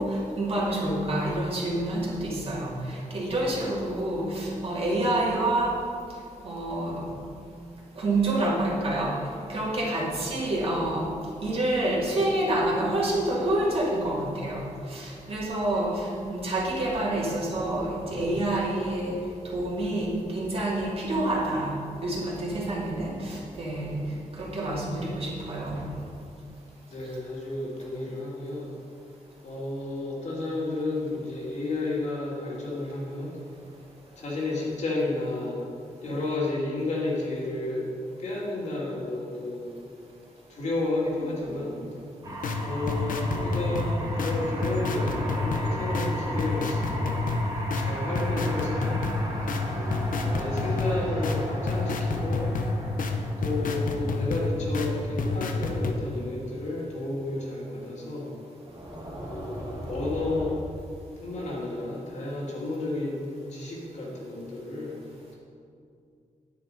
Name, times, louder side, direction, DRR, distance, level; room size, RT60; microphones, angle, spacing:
voice 1, 0.0-5.8 6.4-7.0 8.0-9.2 9.5-11.0 11.4-19.2 19.5-21.7 22.0-24.0 24.4-25.8, right 1 dB, 45° right, -5 dB, 2.5 m, -28 dB
voice 2, 26.9-28.7 29.4-33.3 34.2-35.6 36.0-37.9 38.2-39.7 40.5-41.9 42.6-47.1 47.7-49.0 49.6-52.5 53.4-58.3 59.2-60.6 61.2-63.2 63.5-65.0, left 2 dB, 55° left, -5 dB, 2.7 m, -32 dB
sound 1, 42.2-54.5 58.6-60.5, right 1 dB, 25° right, 1.9 m, -36 dB
sound 2, 42.3-55.9, left 3 dB, 85° left, 0.9 m, -29 dB
9.8 x 9.3 x 5.1 m, 2.4 s
wide cardioid pair, 180°, 14 cm